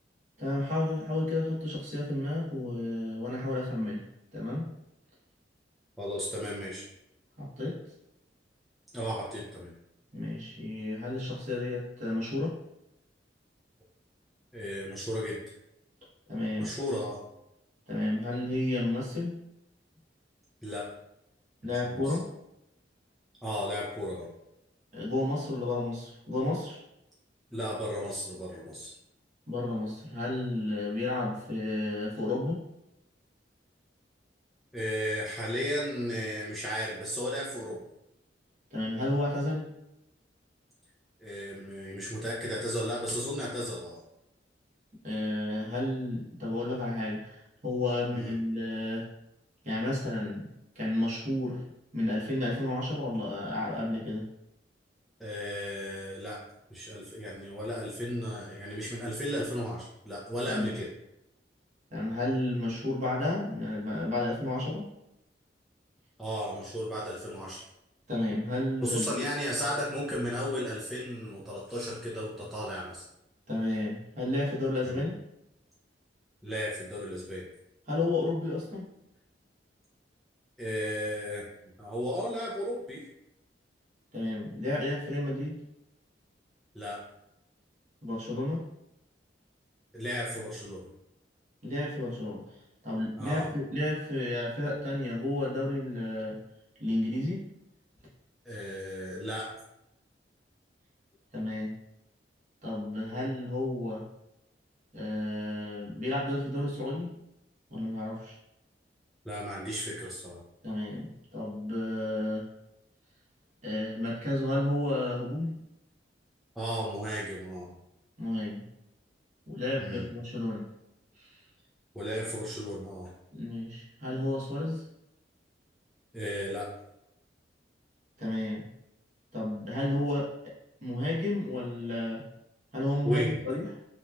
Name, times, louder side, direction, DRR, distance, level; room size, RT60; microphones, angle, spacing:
voice 1, 0.4-4.1 4.3-4.7 7.4-7.8 10.1-12.6 16.3-16.7 17.9-19.4 21.6-22.3 24.9-26.8 29.5-32.6 38.7-39.7 45.0-49.1 49.6-51.6 51.9-54.2 60.5-60.7 61.9-64.9 68.1-69.2 73.5-75.2 77.9-78.9 84.1-85.6 88.0-88.6 91.6-92.6 92.8-96.4 96.8-97.5 101.3-101.7 102.6-104.1 104.9-107.1 107.7-108.3 110.6-112.4 113.6-115.6 118.2-118.6 119.5-120.7 121.1-121.4 123.3-124.8 128.2-128.7 129.3-130.3 130.8-132.3 132.7-133.7, left 1 dB, 45° right, -6 dB, 1.0 m, -32 dB
voice 2, 6.0-6.9 8.9-9.7 14.5-15.4 16.6-17.2 20.6-20.9 21.6-22.2 23.4-24.3 27.5-28.9 34.7-37.8 41.2-44.0 48.1-48.3 55.2-56.4 56.7-60.9 66.2-67.7 68.8-73.0 74.8-75.0 76.4-77.4 80.6-81.4 81.8-83.0 86.7-87.1 89.9-90.9 93.2-93.5 98.5-99.6 109.2-110.4 116.6-117.7 119.8-120.0 121.9-123.1 126.1-126.7 133.0-133.4, equal, ahead, -7 dB, 0.4 m, -34 dB
3.0 x 2.2 x 2.3 m, 0.84 s
head